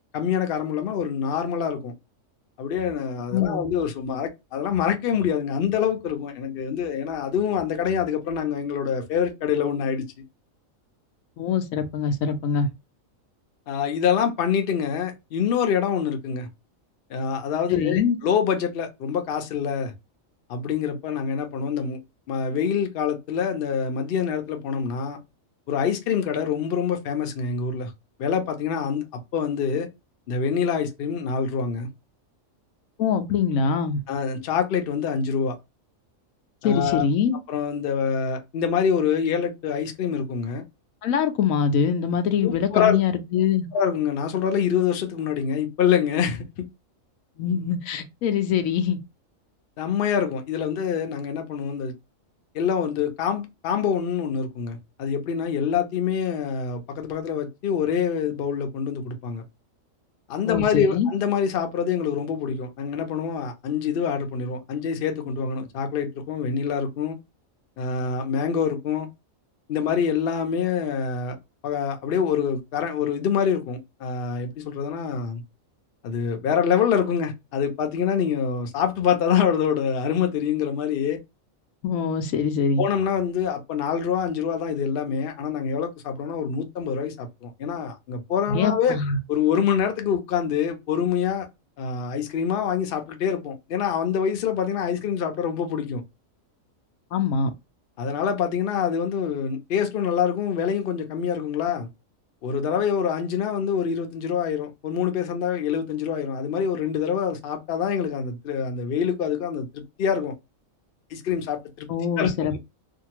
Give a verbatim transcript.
கம்மியான காரமும் இல்லாம ஒரு நார்மலா இருக்கும். அப்படியே ந அதெல்லாம் ஓ! வந்து ஒரு சும்மா அதெல்லாம் மறக்கவே முடியாதுங்க. அந்த அளவுக்கு இருக்கும். எனக்கு வந்து ஏன்னா அதுவும் அந்த கடையும் அதுக்கப்புறம் நாங்க எங்களோட ஃபேவரைட் கடையில ஒண்ணு ஆயிடுச்சு. ஓ! சிறப்புங்க, சிறப்புங்க. ஆ இதெல்லாம் பண்ணிட்டுங்க, இன்னொரு இடம் ஒண்ணு இருக்குங்க. அ அதாவது சரி. லோ பட்ஜெட்ல ரொம்ப காசு இல்ல அப்படிங்கிறப்ப நாங்க என்ன பண்ணுவோம், இந்த ம வெயில் காலத்துல இந்த மதிய நேரத்துல போனோம்னா, ஒரு ஐஸ்கிரீம் கடை ரொம்ப ரொம்ப ஃபேமஸ்ங்க எங்க ஊர்ல. விலை பார்த்தீங்கன்னா, அந் அப்ப வந்து இந்த வெண்ணிலா ஐஸ்கிரீம் ரூ. நாலு ரூபாய்ங்க. ஓ! அப்டிங்களா? அ சாக்லேட் வந்து ரூ. அஞ்சு ரூபாய். ஆ சரி, சரி. அப்புறம் இந்த இந்த மாரி ஒரு ஏழு, எட்டு ஐஸ்கிரீம் இருக்குங்க. நல்லாருக்குமா அது? இந்த மாதிரி விலை சூப்பரா கம்மியா இருக்கும் இருக்கு. சூப்பரா இருக்குங்க. நான் சொல்றதெல்லாம் இருபது வருஷத்துக்கு முன்னாடிங்க. இப்ப இல்லங்க. சரி, சரி. செம்மையா இருக்கும். இதுல வந்து நாங்க என்ன பண்ணுவோம், இந்த எல்லாம் வந்து காம் காம்போன்னு ஒண்ணு இருக்குங்க. அது எப்படின்னா, எல்லாத்தையுமே பக்கத்து பக்கத்துல வச்சு ஒரே பவுல்ல கொண்டு வந்து குடுப்பாங்க. அந்த ஓ! மாரி சரி. அந்த மாரி சாப்பிடுறது எங்களுக்கு ரொம்ப புடிக்கும். நாங்க என்ன பண்ணுவோம், அஞ்சு இது ஆர்டர் பண்ணிருவோம். அஞ்சையும் சேர்த்து கொண்டு வாங்கணும். சாக்லேட் இருக்கும், வெண்ணிலா இருக்கும், ஆ மேங்கோ இருக்கும். இந்த மாரி எல்லாமே அ அப்படியே ஒரு கர ஒரு இது மாரி இருக்கும். ஆ எப்படி சொல்றதுன்னா, அது வேற லெவல்ல இருக்குங்க. அது பார்த்தீங்கன்னா, நீங்க சாப்பிட்டு பார்த்தா தான் அதோட அரும தெரியுங்கிற மாரி ஓ! சரி, சரி. போனோம்னா வந்து அப்ப ரூ. நாலு ரூபாய், ரூ. அஞ்சு ரூபாய் தான் இது எல்லாமே. ஆனா நாங்க எவ்வளோக்கு சாப்பிடுவோம்னா, ஒரு ரூ. நூற்று ஐம்பது ரூபாய்க்கு சாப்பிட்டுருவோம். ஏன்னா, அங்க போனோம்னாவே ஏப்பா! ஒரு 1 மணி நேரத்துக்கு உட்கார்ந்து பொறுமையா அ ஐஸ்கிரீமா வாங்கி சாப்பிட்டுக்கிட்டே இருப்போம். ஏன்னா, அந்த வயசுல பார்த்தீங்கன்னா, ஐஸ்கிரீம் சாப்பிட்டா ரொம்ப புடிக்கும். ஆமா. அதனால பார்த்தீங்கன்னா, அது வந்து டேஸ்ட்டும் நல்லாருக்கும். விலையும் கொஞ்சம் கம்மியா இருக்குங்களா, ஒரு தடவை ஒரு அஞ்சுனா வந்து ஒரு ரூ. இருபத்தி ஐந்து ஆயிரும். ஒரு மூணு பேர் சேர்ந்தா ரூ. எழுபத்தி ஐந்து ஆயிரும். அது மாரி ஒரு ரெண்டு தடவ சாப்பிட்டா தான் எங்களுக்கு அந்த தி அந்த வெயிலுக்கும் அதுக்கும் அந்த திருப்தியா இருக்கும். ஐஸ்கிரீம் சாப்பிட்ட ஓ! திருப்தியா இருக்கும். சிறப்பு.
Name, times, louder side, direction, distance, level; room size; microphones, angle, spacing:
voice 1, 0.1-1.9 2.6-10.0 13.7-16.5 17.1-19.9 20.5-22.0 22.3-25.2 25.7-27.9 28.2-29.9 30.3-31.9 34.1-35.6 36.6-37.0 37.5-40.6 42.4-43.0 43.7-46.7 49.8-51.9 52.5-59.4 60.3-67.2 67.8-69.1 69.7-71.4 71.6-75.4 76.0-81.2 82.8-89.0 89.3-91.5 91.8-96.0 98.0-101.9 102.4-110.3 111.1-111.9 112.2-112.3, left 7 dB, 55° left, 0.7 m, -25 dB
voice 2, 3.3-3.7 11.4-12.7 17.7-18.2 33.0-34.0 36.6-37.4 41.0-43.7 47.4-49.0 60.5-61.1 81.8-82.8 88.5-89.2 97.1-97.5 111.9-112.5, left 6 dB, 85° left, 1.0 m, -23 dB
2.7 x 2.5 x 2.8 m
omnidirectional pair, 1.4 m